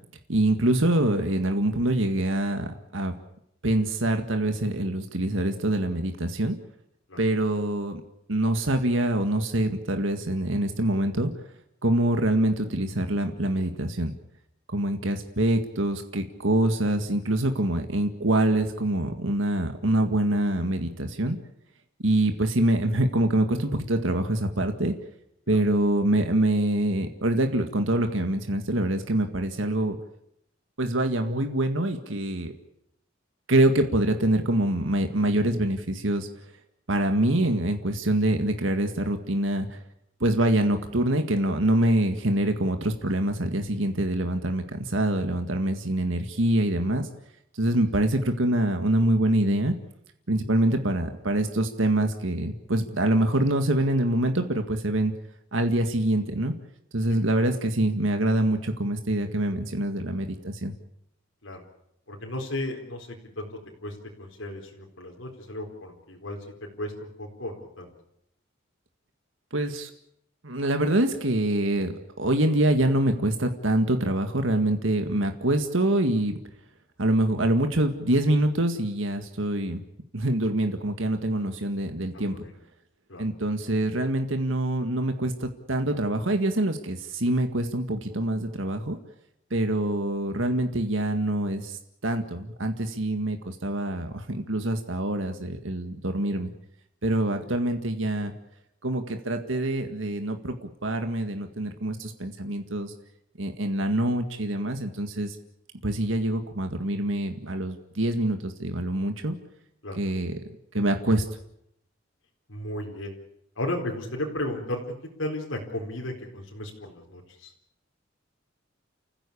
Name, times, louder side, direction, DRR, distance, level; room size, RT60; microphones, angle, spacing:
voice 1, 0.3-3.1 3.6-6.6 7.2-8.0 8.3-11.3 11.8-14.1 14.7-21.4 22.0-24.9 25.5-30.0 30.8-32.5 33.5-36.3 36.9-39.8 40.2-47.1 47.5-49.7 50.3-55.1 55.5-56.5 56.9-60.7 69.5-69.9 70.4-76.4 77.0-79.8 80.1-82.4 83.2-89.0 89.5-96.5 97.0-98.3 98.8-102.9 103.4-105.4 105.8-109.4 110.0-110.4 110.7-111.2, right 1 dB, 75° right, 6 dB, 1.9 m, -25 dB
voice 2, 62.1-66.4 66.8-67.9 82.1-82.5 83.1-83.2 109.8-110.0 112.5-113.1 113.6-114.8 115.2-117.5, left 1 dB, 85° left, 0 dB, 4.4 m, -34 dB
29.5 x 15.0 x 8.6 m, 0.78 s
head